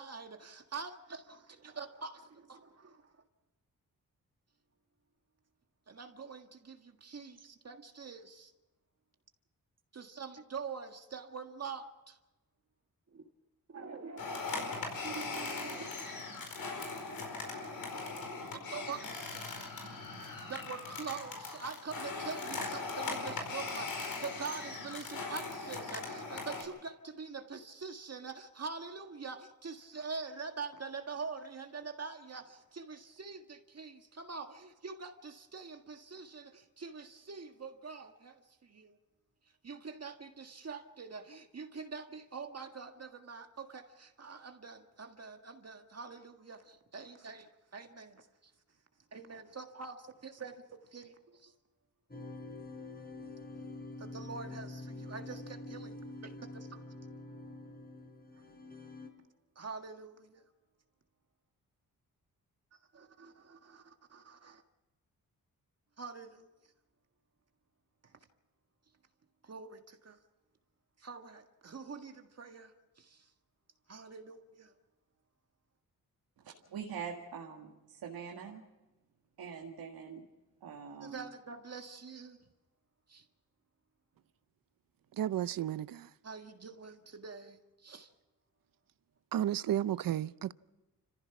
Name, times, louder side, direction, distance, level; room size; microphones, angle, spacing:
voice 1, 0.0-3.2 5.9-8.5 9.9-12.2 13.1-13.3 13.7-14.4 14.9-16.0 17.1-18.1 18.5-19.9 20.5-39.0 39.6-48.5 49.1-51.5 54.0-56.8 59.5-60.4 62.9-64.6 66.0-66.5 68.0-68.2 69.4-70.2 71.0-73.3 73.9-74.7 81.0-82.4 83.1-83.2 86.2-88.1, right 5 dB, 45° right, 1.7 m, -45 dB
sound 1, 14.2-26.6, left 3 dB, 75° left, 4.8 m, -40 dB
sound 2, 52.1-59.1, left 2 dB, 25° left, 4.8 m, -46 dB
voice 2, 76.4-78.6 79.4-80.2 80.6-81.3, right 7 dB, 85° right, 2.1 m, -44 dB
voice 3, 85.2-86.1 89.3-90.5, right 11 dB, 70° right, 0.7 m, -32 dB
29.0 x 15.5 x 5.9 m
cardioid pair, 75°, 35 cm